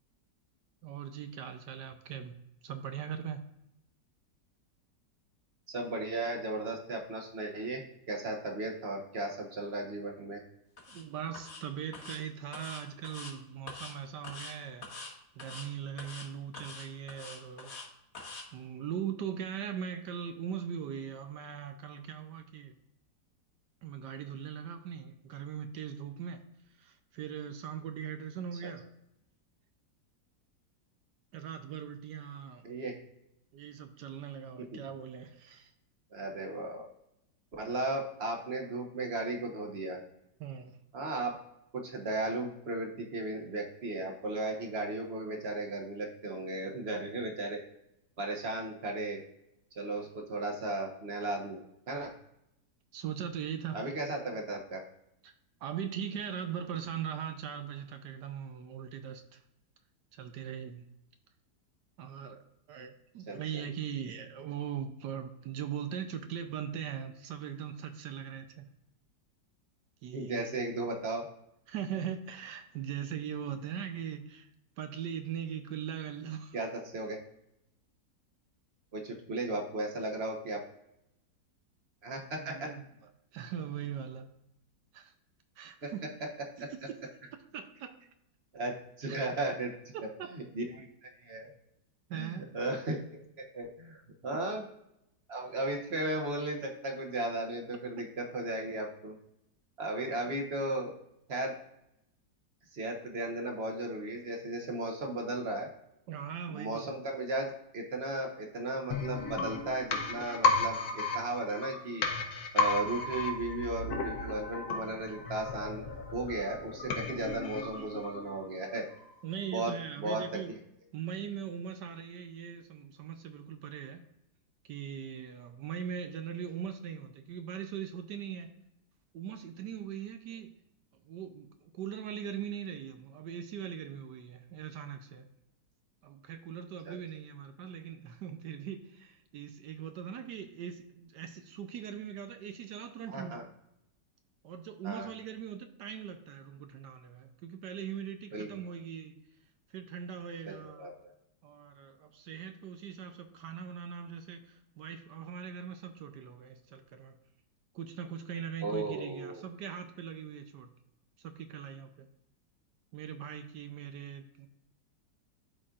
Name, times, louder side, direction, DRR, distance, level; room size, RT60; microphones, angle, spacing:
voice 1, 0.8-2.3 2.6-3.4 10.9-14.9 15.3-17.7 18.5-22.7 23.8-26.4 26.8-28.8 31.3-32.7 33.5-35.7 40.4-40.8 52.9-53.8 55.2-55.3 55.6-59.4 60.1-60.8 62.0-62.4 62.7-68.7 70.0-70.4 71.7-74.5 74.8-76.6 82.3-82.8 83.3-84.3 84.9-85.1 85.6-86.1 86.6-87.0 87.5-88.0 89.1-89.3 89.9-90.3 92.1-92.5 106.1-106.9 117.7-117.9 119.2-120.5 120.9-124.0 124.6-128.5 129.1-130.5 131.0-135.3 136.0-143.4 144.4-149.2 149.7-150.9 151.4-157.2 157.7-160.7 161.2-162.1 162.9-164.5, right 8 dB, 75° right, 7 dB, 1.3 m, -40 dB
voice 2, 5.7-10.4 28.6-28.7 32.6-33.0 34.6-34.8 36.1-36.9 37.5-40.0 40.9-41.4 41.7-47.6 48.2-49.2 49.8-51.6 51.9-52.1 53.7-54.8 63.3-63.6 70.1-71.2 76.5-77.2 78.9-80.6 82.0-82.7 85.8-85.9 86.6-86.7 88.5-89.7 90.0-91.5 92.1-93.0 93.4-94.7 95.3-99.1 99.8-100.9 101.3-101.5 102.7-105.7 106.5-112.1 112.5-115.8 116.1-118.8 119.5-120.4 136.9-137.0 143.1-143.4 144.8-145.1 148.3-148.5 150.5-151.1 158.6-159.4, right 2 dB, 40° right, 2 dB, 1.2 m, -35 dB
sound 1, 10.8-11.0 11.3-11.6 11.9-12.2 12.5-13.3 13.7-13.9 14.2-14.5 14.8-15.1 15.4-15.7 16.0-16.3 16.5-17.9 18.1-18.4, left 3 dB, 40° left, 1.5 m, -45 dB
sound 2, 108.9-118.6 118.9-119.0, left 3 dB, 65° left, 1.3 m, -34 dB
12.5 x 4.3 x 2.4 m, 0.82 s
omnidirectional pair, 1.9 m